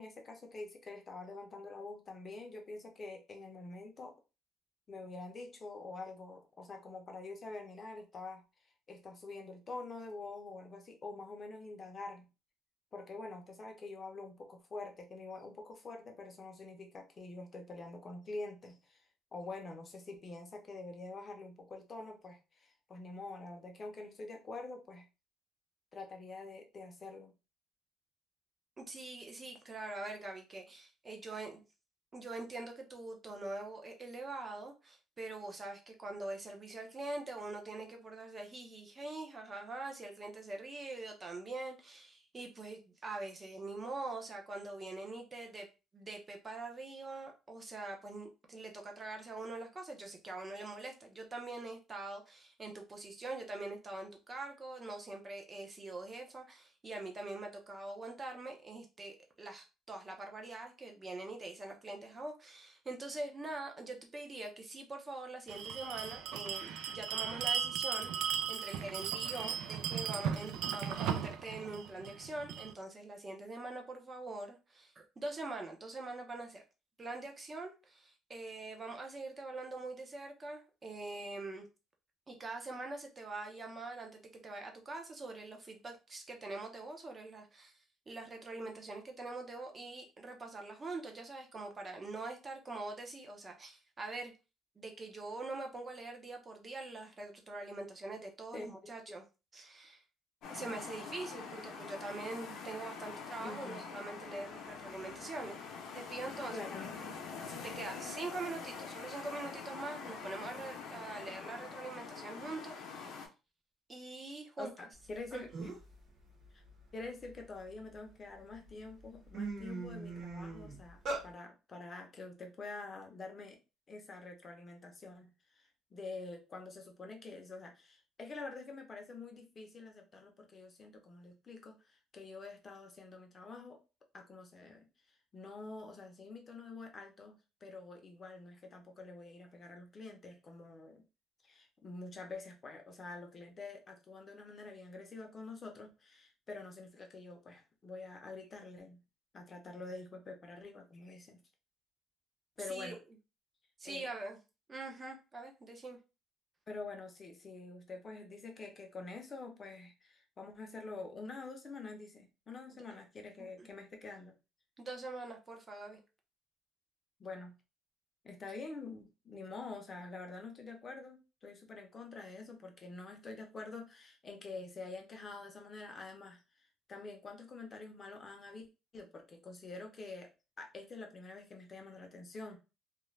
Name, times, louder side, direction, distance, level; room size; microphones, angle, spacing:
voice 1, 0.0-4.1 4.9-8.4 8.9-12.3 12.9-19.0 19.3-25.1 25.9-27.3 98.5-98.9 103.4-103.9 106.5-106.9 114.6-115.7 116.5-116.6 116.9-123.6 123.9-133.8 134.1-134.9 135.3-141.0 141.4-149.0 149.3-151.4 152.6-153.0 153.8-154.1 156.7-164.4 167.2-167.6 168.2-176.4 176.9-178.7 178.9-180.3 180.6-182.6, left 3 dB, 30° left, 0.6 m, -47 dB
voice 2, 28.8-31.6 32.1-76.6 77.0-81.7 82.3-87.7 88.1-94.3 94.8-99.2 99.5-100.0 100.5-105.6 105.9-106.7 107.0-107.1 107.5-113.2 113.9-114.7 115.3-115.4 152.7-153.0 153.8-154.4 154.7-156.0 162.7-162.8 163.4-163.7 164.8-166.0, right 2 dB, 20° right, 0.6 m, -44 dB
Bell, 65.5-72.7, right 8 dB, 85° right, 0.3 m, -37 dB
sound 1, 100.4-113.3, left 5 dB, 70° left, 0.6 m, -45 dB
sound 2, 115.2-115.3 115.5-115.9 116.4-118.0 118.5-118.7 119.0-121.2, right 3 dB, 50° right, 1.1 m, -41 dB
2.4 x 2.1 x 3.1 m
cardioid pair, 150°, 0 cm